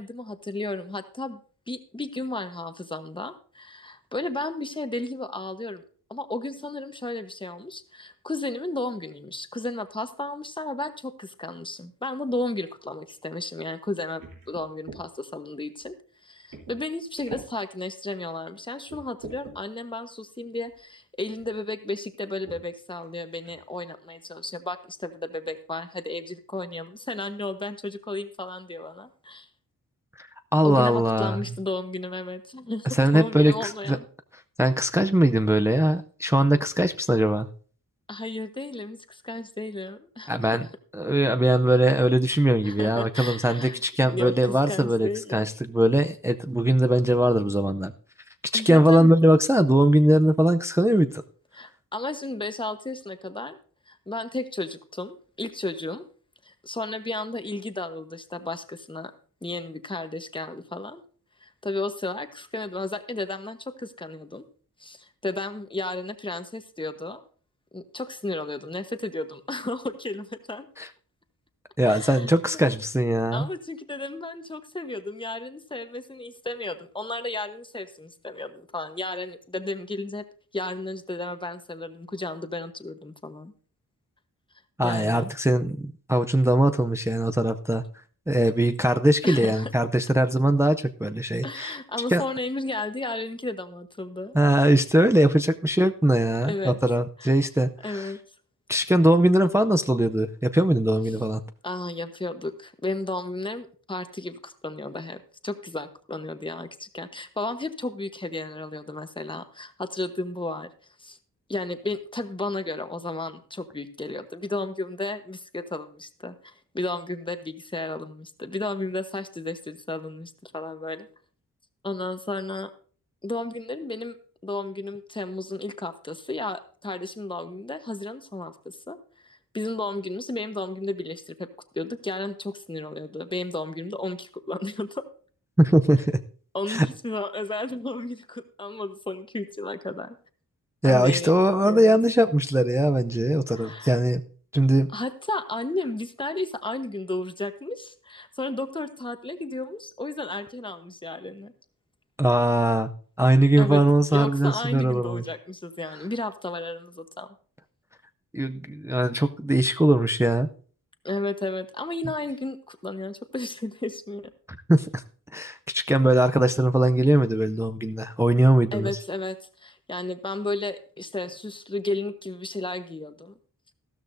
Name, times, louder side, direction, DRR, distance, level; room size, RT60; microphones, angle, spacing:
voice 1, 0.0-1.4 1.7-5.8 6.1-15.9 16.2-29.5 30.6-32.9 33.1-34.0 38.1-40.7 42.6-45.5 48.5-49.1 51.5-53.6 53.9-56.0 56.4-59.1 59.4-61.0 61.4-64.4 64.8-67.2 67.7-70.7 71.8-72.6 73.3-80.2 80.5-83.5 84.8-85.3 89.2-89.7 91.4-94.4 96.4-96.8 97.2-97.3 97.8-98.2 101.6-110.7 111.0-111.2 111.5-121.1 121.8-122.7 123.2-124.2 124.4-129.0 129.2-131.5 131.7-135.1 136.5-140.2 140.8-142.0 143.5-144.0 144.9-151.5 153.6-153.8 154.1-157.3 161.0-164.3 168.7-173.4, left 2 dB, 15° left, 9 dB, 1.1 m, -33 dB
sound 1, 14.2-15.0 15.8-15.9 16.5-16.9 17.2-17.5 18.2-18.3 18.9-19.6 20.7-20.8 21.3-21.5 22.5-22.6 23.0-23.1 23.4-23.8, right 3 dB, 80° right, 4.0 m, -42 dB
voice 2, 30.2-31.4 32.9-34.0 34.6-37.5 40.3-40.6 40.9-47.9 48.5-51.2 70.8-70.9 71.8-73.5 84.8-87.8 88.3-91.8 92.1-92.2 94.3-98.1 98.7-101.4 135.6-136.2 136.7-136.9 140.8-144.2 144.5-144.9 152.2-152.9 153.2-155.2 158.3-160.5 164.7-165.0 165.3-168.9, right 1 dB, 5° right, 8 dB, 0.5 m, -21 dB
14.0 x 13.0 x 2.6 m, 0.43 s
wide cardioid pair, 100°, 38 cm